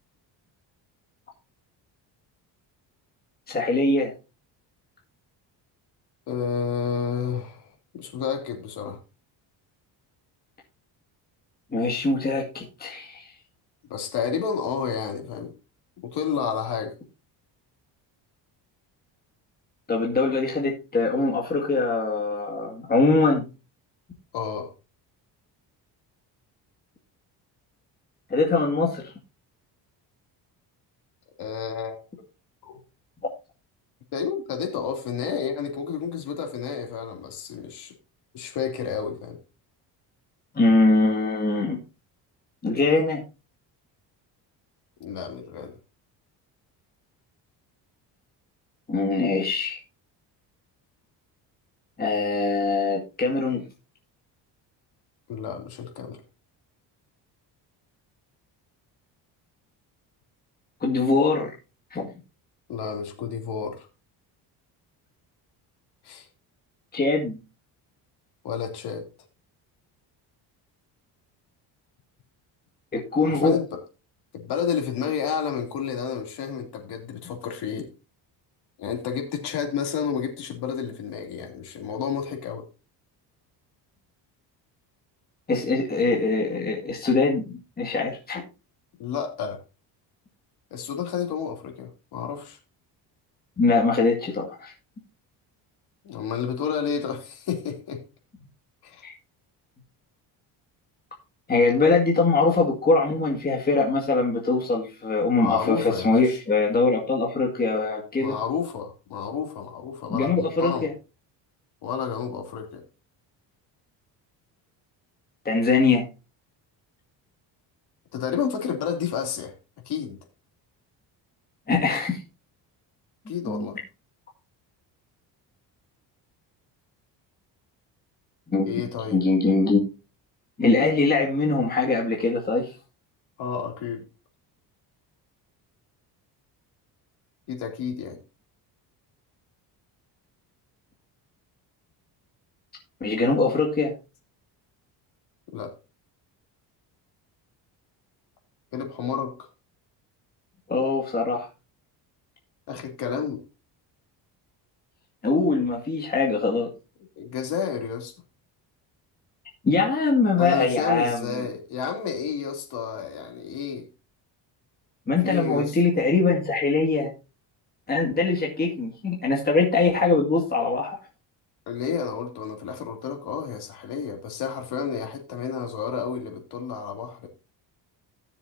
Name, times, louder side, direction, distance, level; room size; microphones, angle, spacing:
voice 1, 3.5-4.1 11.7-13.3 19.9-23.4 28.3-29.0 40.6-41.8 42.6-43.2 48.9-49.8 52.0-53.6 60.8-61.5 61.9-62.1 66.9-67.4 72.9-73.6 85.5-88.4 93.6-94.7 99.0-99.1 101.5-108.4 110.1-110.9 115.5-116.0 121.7-122.2 123.5-123.7 128.5-128.7 129.1-129.9 130.6-132.7 143.0-143.9 150.7-151.5 155.2-156.7 159.6-161.4 165.1-167.1 167.9-171.0, left 3 dB, 20° left, 2.1 m, -22 dB
voice 2, 6.3-7.7 7.9-9.0 13.9-15.5 16.0-16.9 24.3-24.7 31.4-31.9 32.6-32.8 34.1-37.9 38.3-39.4 45.0-45.7 55.3-56.2 62.7-63.9 66.0-66.3 68.4-69.1 73.2-73.8 74.3-77.9 78.8-82.7 89.0-89.6 90.7-92.6 96.0-98.0 98.8-99.0 105.4-106.3 108.2-110.9 111.8-112.8 118.1-119.5 119.9-120.2 123.3-123.8 128.7-129.2 133.4-134.0 137.5-138.2 145.5-145.7 148.7-149.5 152.7-153.4 157.2-158.1 160.4-163.9 165.2-165.8 171.7-177.3, left 7 dB, 65° left, 3.0 m, -30 dB
16.5 x 7.0 x 2.7 m
cardioid pair, 135°, 42 cm